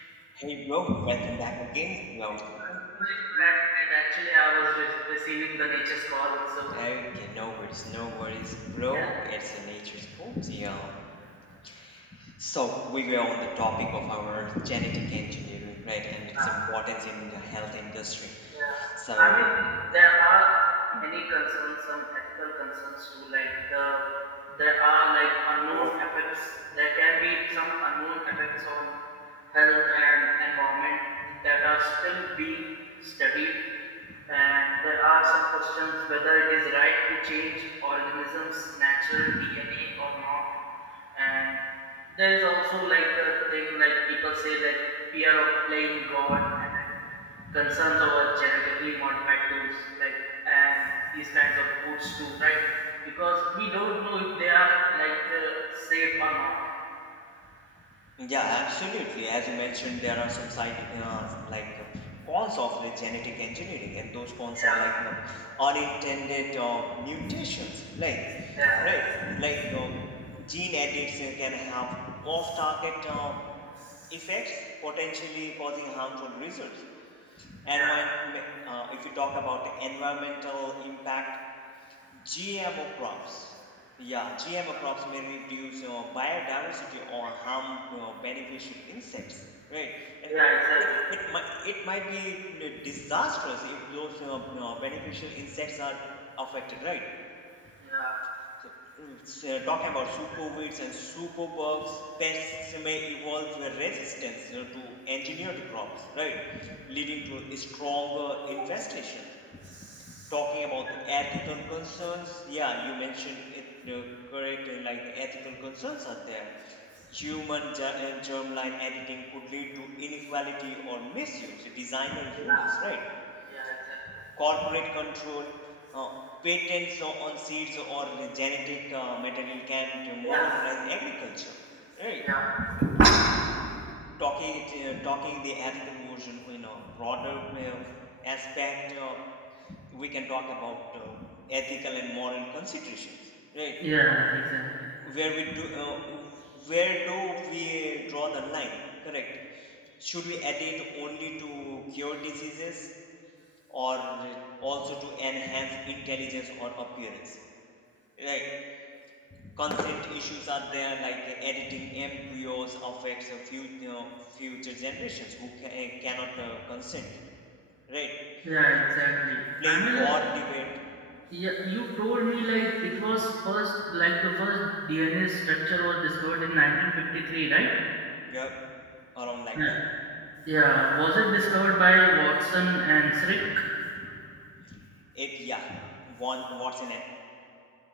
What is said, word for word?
Hey bro, welcome back again. Long time. Right, right. Actually, I was re- receiving the nature's call. So, Okay, no worries, no worries, yeah, bro. It's a nature's call. Yeah. So we were on the topic of our genetic engineering, right, and its uh, importance in the health industry. yeah. I So mean, there are many concerns, some ethical concerns too. Like the there are like unknown effects. There can be some unknown effects on health and environment that are still being studied, and there are some questions whether it is right to change organisms' natural D N A or not. And there is also like a thing like people say that fear of playing God and concerns over genetically modified foods like and these kinds of foods too, right? Because we don't know if they are like uh, safe or not. yeah, absolutely. As you mentioned, there are some side uh, like uh, cons of the genetic engineering, and those cons are like uh, Yeah, unintended uh, mutations, like right, yeah, like uh, gene edits uh, can have off-target uh, effects, potentially causing harmful results. Environment, yeah, uh, if you talk about the environmental impact, G M O crops. Yeah, G M O crops may reduce uh, biodiversity or harm uh, beneficial insects, right? And yeah, it, exactly. it might it might be uh, disastrous if those uh, uh, beneficial insects are affected, right? Yeah, So, mm, s- uh, talking about superweeds and superbugs, pests may evolve a resistance uh, to engineered crops, right? Leading to a stronger infestation. Talking about the ethical concerns, yeah, you mentioned it uh, correct, uh, like the ethical concerns are there. Human ger- uh, germline editing could lead to inequality or misuse, designer use, right? yeah, yeah, exactly. Corporate control, uh, patents o- on seeds or the genetic uh, material can to monopolize Yeah, agriculture, right? yeah, Talking it, uh, talking the ethical version in a broader uh, aspect, uh, we can talk about uh, ethical and moral considerations, right? yeah, exactly. Where we do, uh, where do we draw the line? Correct. Should we edit only to cure diseases, or also to enhance intelligence or appearance? Right. Consent issues are there, like uh, editing embryos affects uh, future future generations who ca- uh, cannot uh, consent. Right. Yeah, exactly. I Playing mean, like, God debate. yeah, you told me like it was first, like the first D N A structure was discovered in nineteen fifty-three, right? Yep. Around like Yeah. that. Yeah. Was it discovered by Watson and Crick? It, yeah, one Watson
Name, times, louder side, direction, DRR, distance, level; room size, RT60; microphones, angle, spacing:
voice 1, 0.3-2.4 2.7-3.1 3.3-3.5 6.7-10.9 11.6-19.4 39.1-39.2 46.3-46.4 47.4-47.6 52.0-52.2 58.2-70.1 70.4-73.4 74.1-76.8 77.4-81.3 82.1-83.5 84.0-89.4 89.7-90.3 90.8-96.1 96.4-97.0 98.6-98.7 99.0-109.3 110.3-123.0 123.6-123.7 124.4-125.5 125.9-126.1 126.4-131.6 132.0-132.2 133.7-133.8 134.2-137.9 138.2-139.2 139.5-143.2 143.5-143.7 144.9-148.8 149.0-149.3 149.5-152.9 153.7-157.4 158.2-158.4 159.4-167.1 167.9-168.1 168.4-168.5 169.6-170.7 178.3-178.5 179.2-179.8 184.6-184.8 185.1-187.0, left 2 dB, 15° left, 1 dB, 1.8 m, -34 dB
voice 2, 3.0-6.7 8.9-9.1 16.3-16.5 18.5-18.9 19.2-19.4 19.9-20.6 20.9-24.0 24.6-26.5 26.7-28.9 29.5-31.0 31.4-32.6 33.0-33.6 34.3-40.4 41.1-41.6 42.1-44.8 45.1-46.4 46.7-46.8 47.5-50.2 50.4-50.8 51.1-52.6 53.0-56.7 64.5-64.8 68.6-69.0 77.7-78.0 87.4-87.5 90.3-90.9 97.8-98.1 109.8-109.9 122.5-122.7 123.5-124.0 130.2-130.5 132.2-132.4 132.8-133.1 143.8-144.7 168.5-170.1 171.3-177.7 179.6-179.8 180.5-183.7, right 3 dB, 40° right, -3 dB, 1.5 m, -25 dB
14.5 x 12.0 x 4.0 m, 2.5 s
cardioid pair, 90°, 30 cm